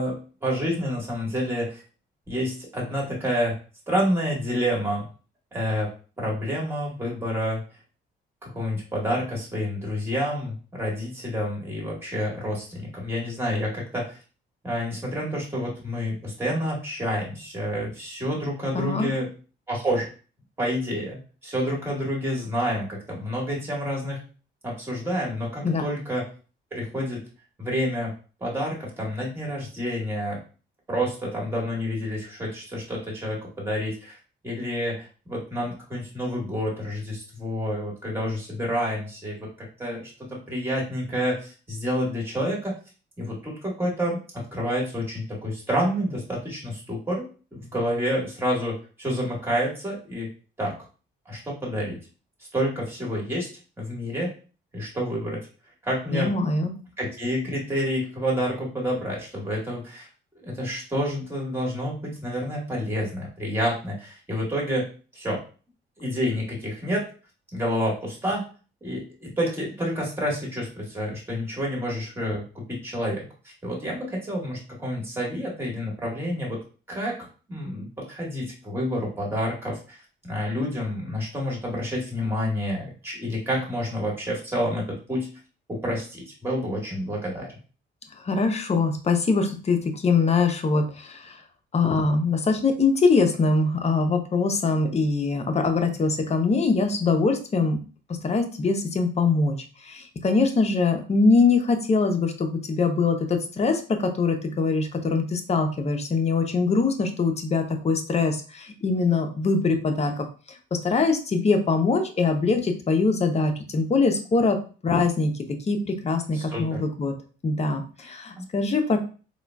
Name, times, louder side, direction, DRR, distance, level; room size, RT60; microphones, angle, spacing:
voice 1, 0.0-1.8 2.3-3.6 3.9-5.0 5.5-7.6 8.4-14.2 14.6-19.3 19.7-20.1 20.6-24.2 24.6-26.2 26.7-27.2 27.6-28.1 28.4-30.4 30.9-34.2 34.4-39.5 39.8-42.7 43.2-44.2 44.5-50.3 50.6-50.8 51.3-52.0 52.5-53.5 53.8-54.3 54.7-55.5 55.8-56.3 57.0-60.1 60.4-64.8 65.1-65.4 66.0-67.0 67.5-68.5 68.8-76.6 76.9-80.0 80.3-84.8 85.1-85.3 85.7-87.5 116.3-116.8 118.4-118.5, equal, 10° right, -3 dB, 1.5 m, -29 dB
voice 2, 18.7-19.1 25.6-25.8 56.1-56.7 88.2-91.4 91.7-97.8 98.2-99.5 99.8-110.6 110.8-115.3 115.7-117.1 117.4-119.0, left 4 dB, 35° left, 5 dB, 0.6 m, -23 dB
3.7 x 2.2 x 2.2 m, 0.36 s
cardioid pair, 90°, 20 cm